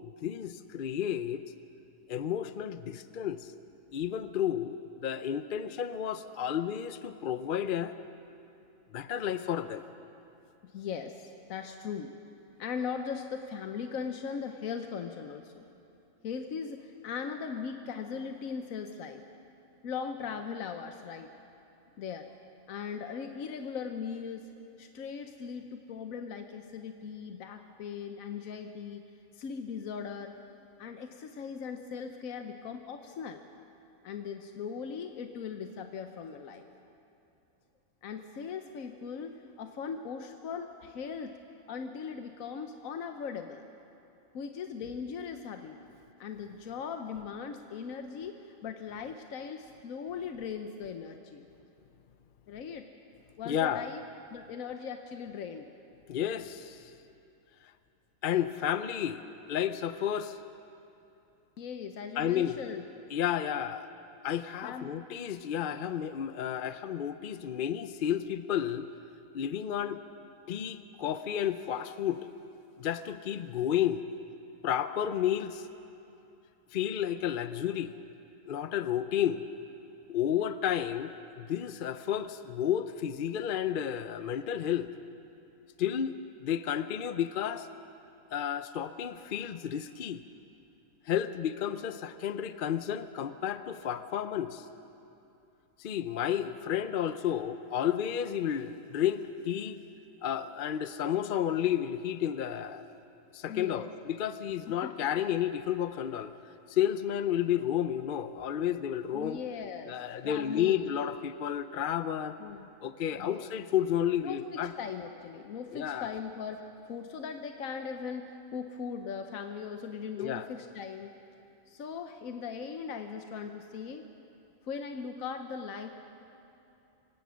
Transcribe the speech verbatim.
This creates emotional distance, even though the intention was always to provide a better life for them. Yes, that's true. And not just the family concern, the health concern also. Health is another big casualty in sales life. Long travel hours, right? There. And re- irregular meals, straights lead to problem like acidity, back pain, anxiety, sleep disorder, and exercise and self-care become optional. And then slowly it will disappear from your life. And salespeople often postpone health until it becomes unavoidable, which is dangerous habit. And the job demands energy, but lifestyle slowly drains the energy. Right? Once the Yeah, time, the energy actually drained. yes. And family life suffers. Yes, as you I mean, mentioned, yeah, yeah. I have fam- noticed, yeah, I have, ma- uh, I have noticed many salespeople living on tea, coffee, and fast food just to keep going. Proper meals feel like a luxury, not a routine. Over time, this affects both physical and uh, mental health. Still, they continue because uh, stopping feels risky. Health becomes a secondary concern compared to performance. See, my friend also always he will drink tea uh, and samosa only will eat in the second yes, off because he is not carrying any tiffin box and all. Salesman will be roam, you know. Always they will roam. yes, Uh, they will meet a lot traveling. of people, travel. Hmm. Okay, Yes. outside foods only will No eat. fixed But time actually. No fixed yeah, time for food, so that they can't even cook food. The family also didn't know the yeah, fixed time. So in the end, I just want to say, when I look at the life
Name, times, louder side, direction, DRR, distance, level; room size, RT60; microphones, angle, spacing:
voice 1, 0.0-1.4 2.1-3.5 3.9-4.7 5.0-7.9 8.9-9.8 53.5-53.9 56.1-56.9 58.2-60.4 62.2-62.6 63.1-63.9 64.2-68.9 69.3-70.0 70.5-72.3 72.8-74.0 74.6-75.7 76.7-77.9 78.5-79.4 80.1-84.9 85.8-87.7 88.3-90.2 91.1-94.7 95.8-99.8 100.2-102.9 103.3-106.3 106.7-109.4 109.9-112.3 112.8-114.7 115.7-116.1 120.2-120.5, left 10 dB, 55° left, 12 dB, 0.6 m, -31 dB
voice 2, 10.6-12.1 12.6-15.6 16.2-19.2 19.8-21.3 22.0-22.3 22.7-24.5 24.8-29.0 29.3-30.3 30.8-33.4 34.0-36.7 38.0-41.3 41.7-43.7 44.3-45.8 46.2-51.4 52.5-52.9 53.4-54.0 54.3-55.7 61.6-62.9 64.6-64.9 103.5-103.9 104.8-105.1 109.1-110.9 112.4-112.7 113.1-113.5 114.2-114.4 114.8-121.1 121.7-124.1 124.6-125.9, left 6 dB, 80° left, 6 dB, 1.3 m, -39 dB
25.0 x 17.5 x 6.3 m, 2.8 s
omnidirectional pair, 1.4 m